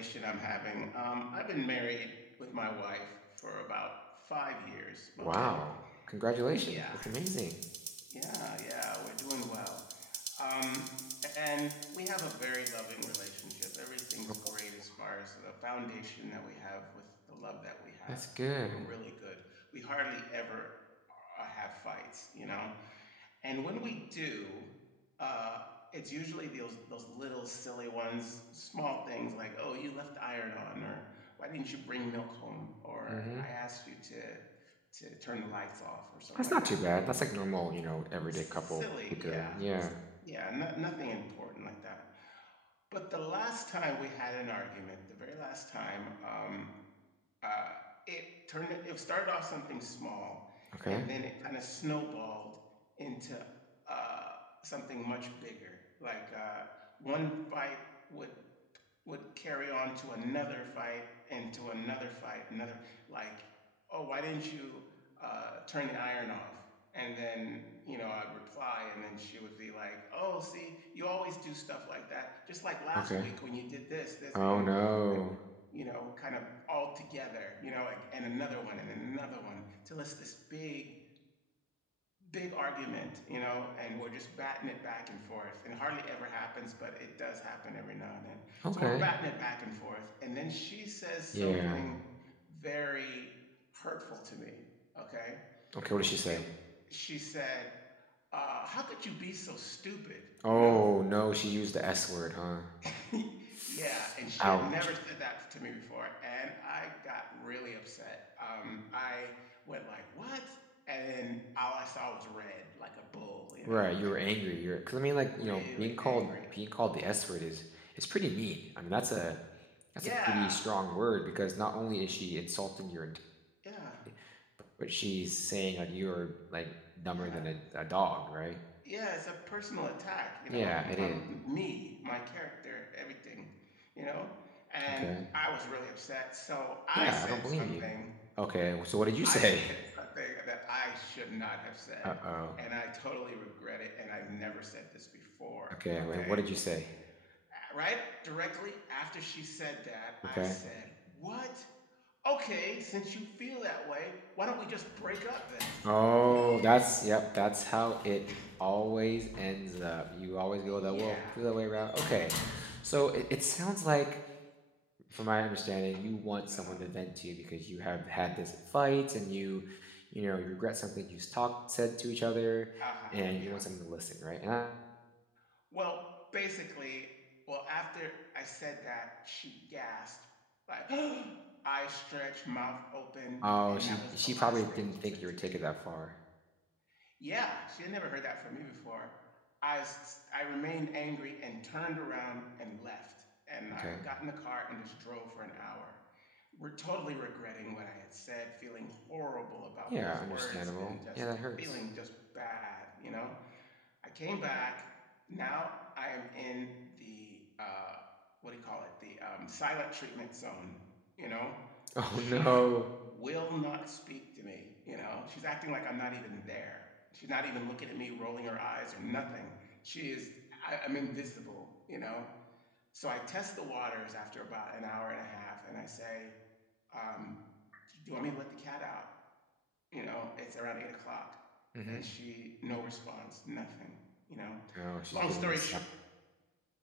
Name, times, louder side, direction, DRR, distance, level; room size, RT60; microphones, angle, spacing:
voice 1, 0.0-2.1 2.4-5.6 6.0-6.1 6.5-7.2 8.1-10.9 11.2-18.2 18.6-20.7 21.1-24.7 25.2-25.7 25.9-34.4 34.9-37.0 38.3-39.7 40.2-42.6 42.9-46.7 47.4-47.8 48.1-52.5 53.0-53.4 53.9-57.8 58.1-58.4 59.1-63.3 63.9-64.8 65.2-66.6 66.9-74.7 75.1-75.2 75.7-80.9 82.2-92.0 92.2-93.3 93.7-94.6 94.9-95.4 95.7-95.8 96.3-96.4 96.9-97.7 98.3-100.8 102.8-110.6 110.9-114.1 115.3-116.4 120.0-120.6 123.6-124.1 127.1-127.5 128.8-138.1 139.2-139.5 140.0-142.2 142.6-146.4 147.2-151.7 152.0-155.8 156.3-156.6 158.3-158.5 160.7-161.4 165.1-165.3 166.5-166.8 172.8-173.6 175.7-176.0 176.3-177.1 177.5-180.2 180.7-181.4 181.6-184.8 185.1-185.5 187.0-189.1 189.6-193.1 193.5-201.2 201.6-204.9 205.3-208.1 208.4-210.8 211.2-211.8 212.1-212.6 213.1-222.3 222.9-226.3 226.9-227.3 227.9-229.1 229.9-231.3 231.9-234.0 234.3-235.8, left 1 dB, 25° left, 3 dB, 1.0 m, -42 dB
voice 2, 5.2-5.7 6.1-7.6 18.1-18.9 33.1-33.5 36.3-38.8 39.2-40.0 50.7-51.1 72.9-73.3 74.3-75.4 88.6-89.1 91.3-91.9 95.7-96.5 100.4-102.7 103.6-104.1 104.4-104.6 113.6-119.7 119.9-123.2 124.2-124.4 124.8-128.6 130.5-131.2 135.0-135.2 136.9-137.9 138.4-139.7 142.0-142.6 145.8-147.0 150.3-150.6 155.8-158.2 158.6-164.4 165.1-172.8 173.1-174.8 183.4-186.2 193.8-194.0 199.9-201.8 212.0-212.9 227.7-227.8 231.7-232.1 234.7-235.8, right 2 dB, 5° right, 6 dB, 0.3 m, -34 dB
sound 1, 7.0-14.7, right 4 dB, 40° right, 0.9 m, -44 dB
sound 2, 154.8-163.2, left 4 dB, 80° left, 0.8 m, -46 dB
8.9 x 7.6 x 2.3 m, 1.2 s
cardioid pair, 60°, 36 cm